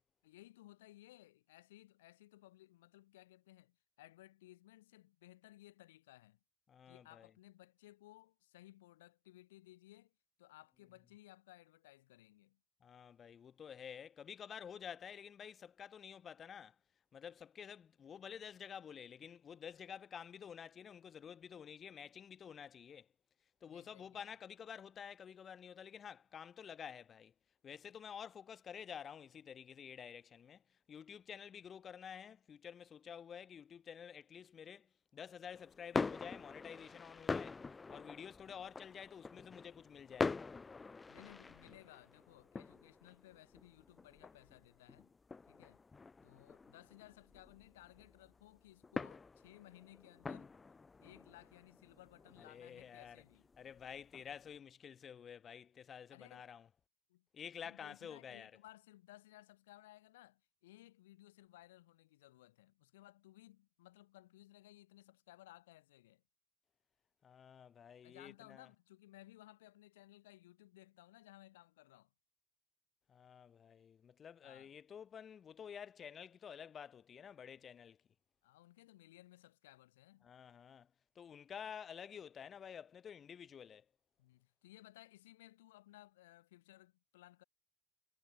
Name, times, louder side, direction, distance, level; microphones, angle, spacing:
voice 1, 0.2-6.4 6.9-10.1 10.4-12.6 23.7-24.2 41.1-45.2 45.5-45.8 46.2-50.5 51.0-53.5 56.1-56.5 57.1-57.2 57.6-66.2 68.0-72.1 74.4-74.7 78.4-80.3 84.2-87.4, left 16 dB, 70° left, 7.3 m, -60 dB
voice 2, 6.7-7.3 12.8-16.8 17.1-23.1 23.6-27.3 27.6-30.6 30.9-37.6 37.9-40.4 52.4-53.2 53.6-56.7 57.3-58.5 67.2-68.7 73.1-78.0 80.2-80.9 81.1-83.8, left 8 dB, 35° left, 1.3 m, -51 dB
sound 1, 35.5-54.6, left 4 dB, 20° left, 0.4 m, -45 dB
figure-of-eight pair, 55°, 0 cm